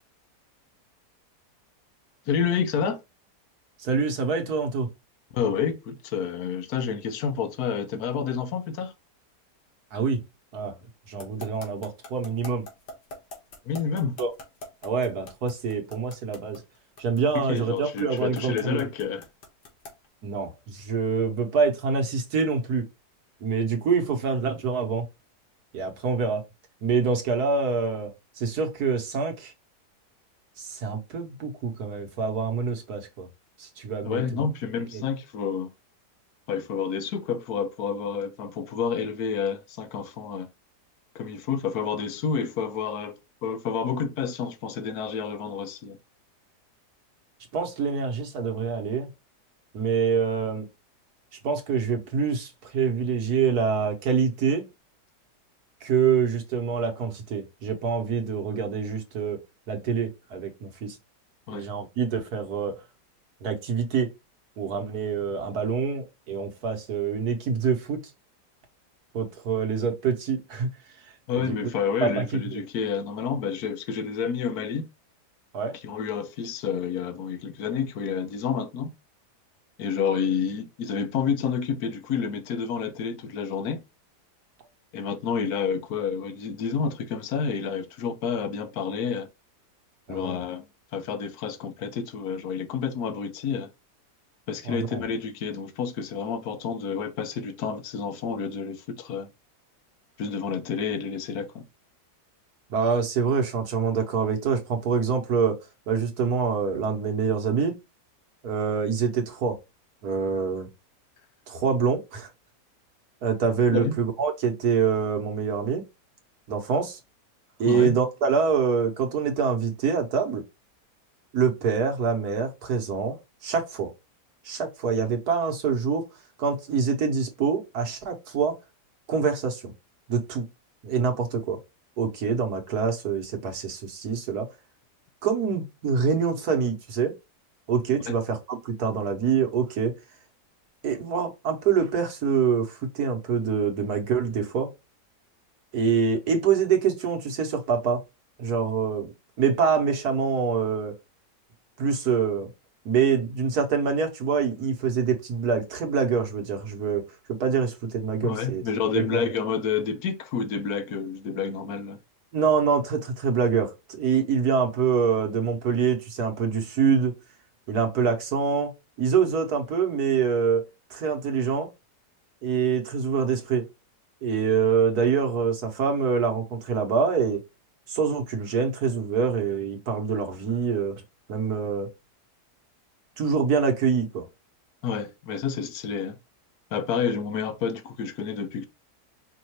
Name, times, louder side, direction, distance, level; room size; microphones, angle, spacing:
voice 1, 2.3-3.0 5.3-8.9 13.7-14.1 17.3-19.2 34.0-35.7 36.5-40.5 41.1-46.0 61.5-61.7 71.3-74.9 75.7-78.9 79.8-83.8 84.9-89.3 90.1-90.7 90.9-93.7 94.5-99.3 100.2-101.6 113.7-113.9 117.7-117.9 138.1-138.2 158.2-162.0 184.8-186.2 186.7-188.6, left 6 dB, 70° left, 1.3 m, -29 dB
voice 2, 3.8-4.9 9.9-10.2 10.5-10.7 11.1-12.6 14.2-14.3 14.8-16.6 17.0-18.9 20.2-22.8 23.4-25.0 25.7-26.4 26.8-29.5 30.6-33.3 33.6-34.4 47.5-49.1 49.7-50.7 51.4-54.6 55.8-59.4 59.7-60.9 61.5-62.8 63.4-64.1 64.6-68.0 69.1-70.7 71.3-71.5 72.0-72.2 72.5-72.6 75.5-75.8 90.1-90.4 94.7-95.0 102.7-105.6 105.9-107.7 108.4-109.6 110.0-110.7 111.5-112.3 113.2-115.8 116.5-117.0 117.6-120.4 121.3-123.9 124.4-126.0 126.4-128.5 129.1-129.7 130.1-130.4 130.8-131.6 132.0-134.5 135.2-137.1 137.7-139.9 140.8-144.7 145.7-148.0 148.4-149.1 149.4-150.9 151.8-152.5 152.8-158.6 158.9-159.2 162.3-167.1 167.7-168.7 169.0-170.6 170.9-171.7 172.4-173.6 174.2-177.4 177.9-181.0 181.3-181.9 183.2-184.3, right 6 dB, 65° right, 1.7 m, -25 dB
sound 1, 11.2-20.1, left 2 dB, 85° left, 2.0 m, -42 dB
5.4 x 2.6 x 3.1 m
omnidirectional pair, 1.8 m